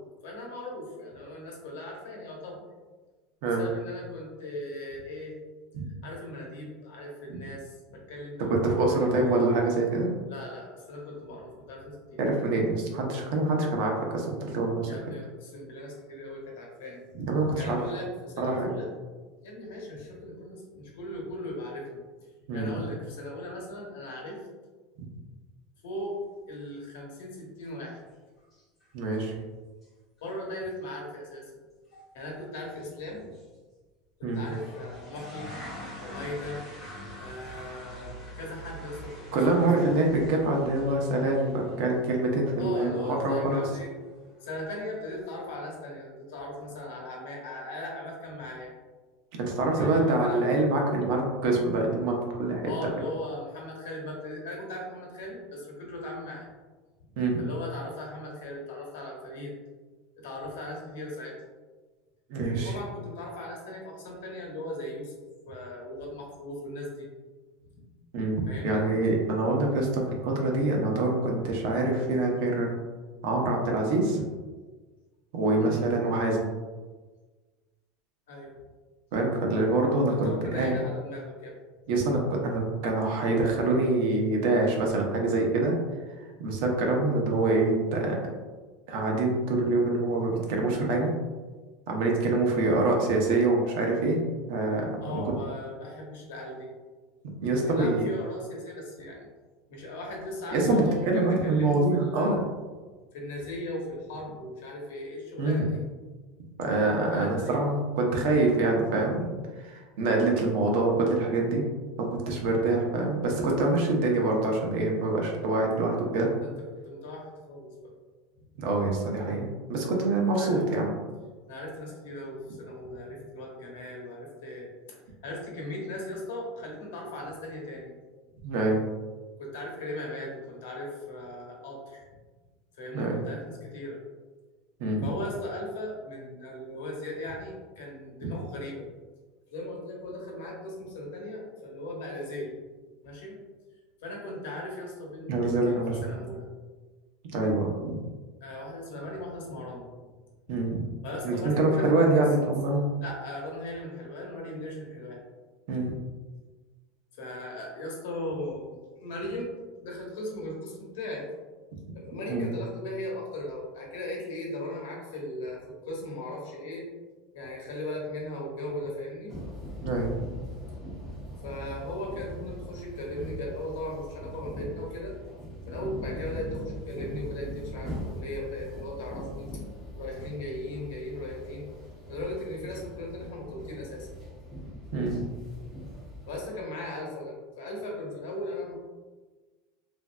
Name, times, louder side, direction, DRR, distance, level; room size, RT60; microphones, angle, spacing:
voice 1, 0.0-2.7 3.4-5.3 5.9-9.4 10.3-12.2 14.9-17.0 17.5-18.9 19.4-22.0 22.5-24.5 25.8-26.2 26.5-28.0 30.2-31.5 32.1-33.2 34.2-35.5 36.0-36.6 37.2-39.9 42.6-43.9 44.4-48.7 49.8-50.5 52.6-56.5 57.4-59.5 60.2-61.4 62.6-65.1 65.5-67.1 67.7-67.9 68.5-68.9 75.6-75.9 78.3-78.5 80.1-81.5 95.0-96.7 97.5-99.3 99.7-102.5 103.1-105.8 107.1-107.7 116.4-117.9 118.3-118.4 120.3-120.8 121.5-127.9 129.4-132.1 132.8-134.0 135.0-138.9 139.5-142.6 143.0-143.4 144.0-146.5 148.4-149.9 151.0-152.3 153.0-155.2 157.2-159.5 159.8-161.2 161.9-166.9 167.3-169.3 171.4-175.2 175.7-179.5 179.9-181.7 182.1-184.1 186.3-188.8, left 1 dB, 90° left, -1 dB, 0.9 m, -38 dB
voice 2, 8.5-10.1 12.2-14.9 17.1-17.8 18.4-18.7 22.5-22.7 25.0-25.1 28.9-29.4 34.2-34.4 39.3-43.7 49.4-52.7 57.2-57.4 62.3-62.7 68.1-72.7 73.2-74.2 75.3-76.5 79.1-80.8 81.9-85.8 86.4-88.2 88.9-91.1 91.9-94.2 94.5-94.8 95.1-95.2 97.4-98.1 100.5-102.4 105.4-105.7 106.6-109.3 109.6-111.6 112.0-116.3 118.6-120.9 128.4-128.8 132.9-133.2 134.8-135.1 145.3-146.2 147.3-148.0 150.5-150.8 151.2-152.8 155.7-155.9 162.3-162.5 169.8-170.1 184.9-185.2, right 2 dB, 65° right, 0 dB, 0.7 m, -25 dB
sound 1, 28.0-28.1 28.4-28.9 29.2-29.3 29.8-29.9 30.2-30.3 31.9-32.1 32.6-32.9 33.3-33.4 34.3-45.5, equal, 10° left, 1.4 m, -45 dB
sound 2, 169.3-186.4, equal, 5° right, 1.0 m, -40 dB
3.2 x 2.6 x 2.2 m, 1.3 s
supercardioid pair, 155°, 0 cm